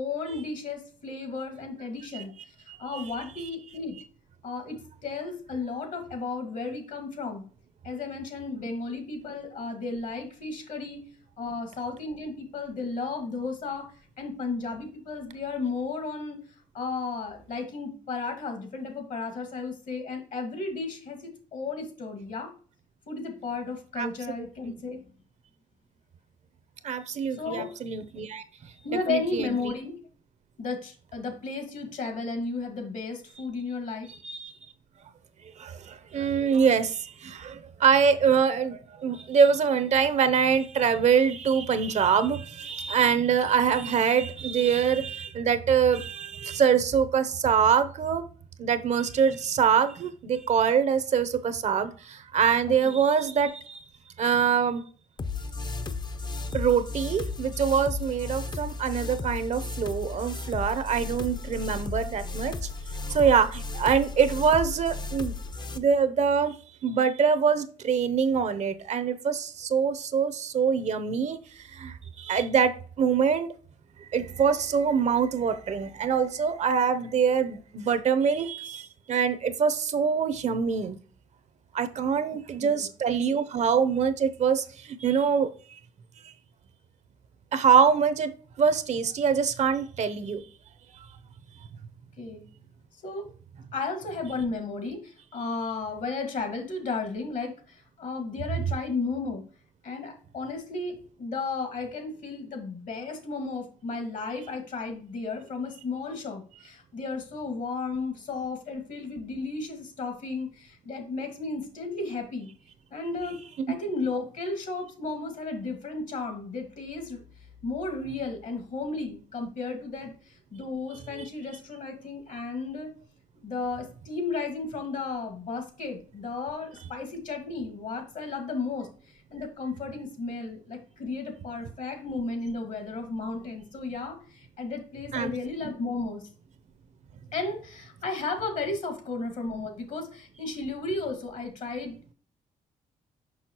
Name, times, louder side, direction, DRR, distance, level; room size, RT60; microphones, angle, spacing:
voice 1, 0.0-2.3 2.6-4.0 4.4-7.4 7.8-11.1 11.4-13.9 14.2-16.4 16.7-22.5 23.1-25.0 27.4-27.7 28.8-30.0 30.6-34.1 52.8-52.9 82.3-82.9 92.2-92.5 93.0-93.3 93.7-99.4 99.8-112.5 112.9-117.2 117.6-122.9 123.4-136.2 137.3-142.1, left 3 dB, 65° left, 6 dB, 1.8 m, -34 dB
voice 2, 2.7-3.0 24.0-24.1 26.8-28.4 29.1-29.7 34.2-34.5 35.6-48.2 48.6-53.8 54.2-54.8 56.5-62.7 63.1-65.3 65.7-66.5 66.8-71.4 71.7-72.7 73.0-73.5 74.1-81.0 81.7-85.5 87.5-88.3 88.6-90.4 135.1-135.3, right 6 dB, 55° right, 11 dB, 0.7 m, -24 dB
sound 1, 55.2-65.8, left 3 dB, 30° left, 0.6 m, -34 dB
6.3 x 5.5 x 2.9 m, 0.41 s
cardioid pair, 95°, 14 cm